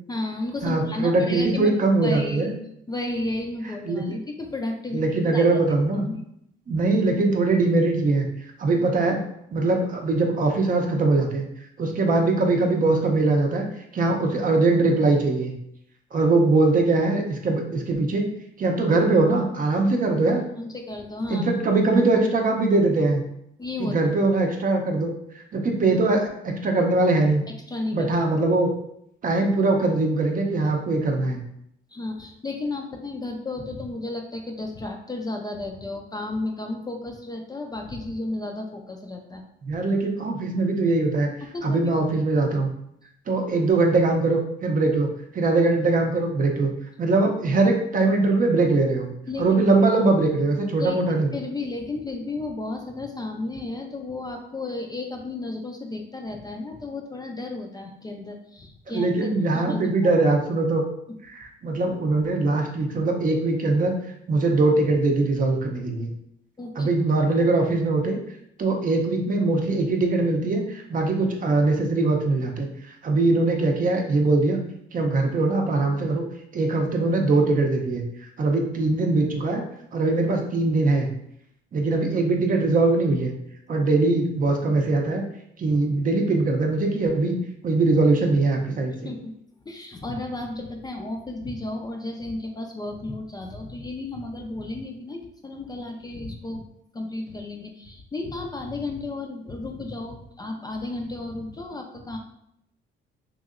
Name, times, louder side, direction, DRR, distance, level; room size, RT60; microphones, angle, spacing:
voice 1, 0.1-1.7 2.0-2.5 2.9-5.0 5.3-5.5 5.9-6.2 20.6-21.6 23.6-23.9 27.5-28.1 31.9-39.4 41.5-42.0 49.3-49.5 50.8-60.2 66.6-66.9 88.9-89.3 89.7-96.6 96.9-102.2, left 2 dB, 20° left, 2 dB, 0.4 m, -33 dB
voice 2, 0.6-2.5 3.8-4.0 4.9-6.1 6.7-8.3 8.6-9.2 9.5-11.5 11.8-13.7 13.9-15.5 16.1-18.2 18.6-20.4 21.3-23.2 23.8-25.2 25.5-27.4 27.9-28.7 29.2-31.4 39.6-41.3 41.6-42.7 43.3-46.7 47.0-49.1 49.4-51.3 58.9-60.8 61.2-64.0 64.3-66.1 66.8-68.2 68.6-74.6 74.9-76.2 76.5-78.0 78.4-79.6 79.9-81.1 81.7-83.3 83.7-85.2 85.6-87.4 87.6-89.1, right 3 dB, 45° right, 2 dB, 0.6 m, -21 dB
3.0 x 2.7 x 2.4 m, 0.74 s
cardioid pair, 90°, 20 cm